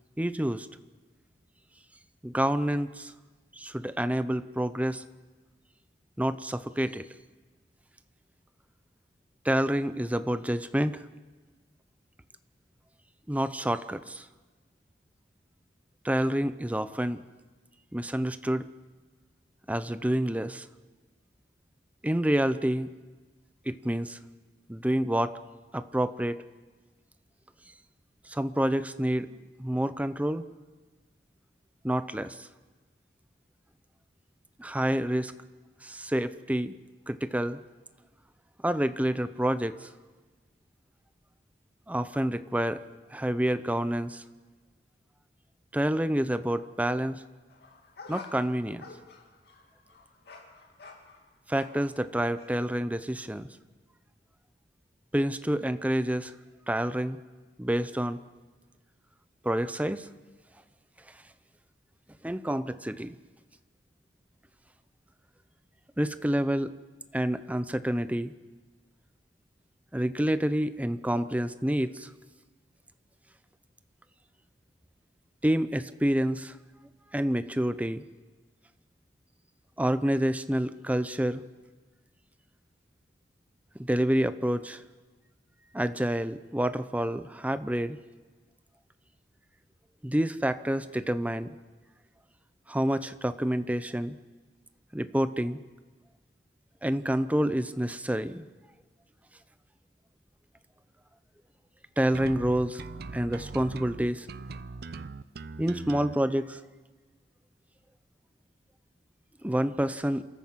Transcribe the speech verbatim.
E-Just governance should enable progress, not suffocate it. Tailoring is about judgment, not shortcuts. Tailoring is often misunderstood as doing less. In reality, it means doing what appropriate. Some projects need more control, not less. High risk, safety critical, or regulated projects often require heavier governance. Tailoring is about balance, not convenience. Factors that drive tailoring decisions. Prince two encourages tailoring based on project size and complexity, risk level and uncertainty, regulatory and compliance needs, team experience and maturity, organizational culture, delivery approach, agile, waterfall, hybrid. These factors determine how much documentation, reporting, and control is necessary. Tailoring roles and responsibilities. In small projects, one person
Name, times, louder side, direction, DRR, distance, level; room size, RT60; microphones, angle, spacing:
voice 1, 0.2-0.7 2.2-3.1 3.6-5.0 6.2-7.1 9.4-11.0 13.3-14.2 16.0-17.2 17.9-18.7 19.7-20.6 22.0-22.9 23.7-24.2 24.7-25.4 25.7-26.4 28.3-30.4 31.8-32.5 34.6-35.3 35.8-36.7 37.1-37.6 38.6-39.9 41.9-42.8 43.1-44.2 45.7-47.2 48.1-48.8 51.5-53.5 55.1-56.3 56.7-57.2 57.6-58.2 59.4-60.1 62.2-63.2 66.0-66.7 67.1-68.3 69.9-72.1 75.4-76.5 77.1-78.0 79.8-81.4 83.8-84.8 85.7-88.0 90.0-91.6 92.7-94.2 94.9-95.6 96.8-98.5 102.0-102.8 103.1-104.3 105.6-106.6 109.4-110.2, right 1 dB, 10° right, 12 dB, 0.7 m, -28 dB
sound 1, 47.5-51.9 52.3-52.5, left 4 dB, 65° left, 3.1 m, -49 dB
sound 2, 102.1-106.1, right 3 dB, 60° right, 0.6 m, -40 dB
27.5 x 14.0 x 7.4 m, 1.3 s
head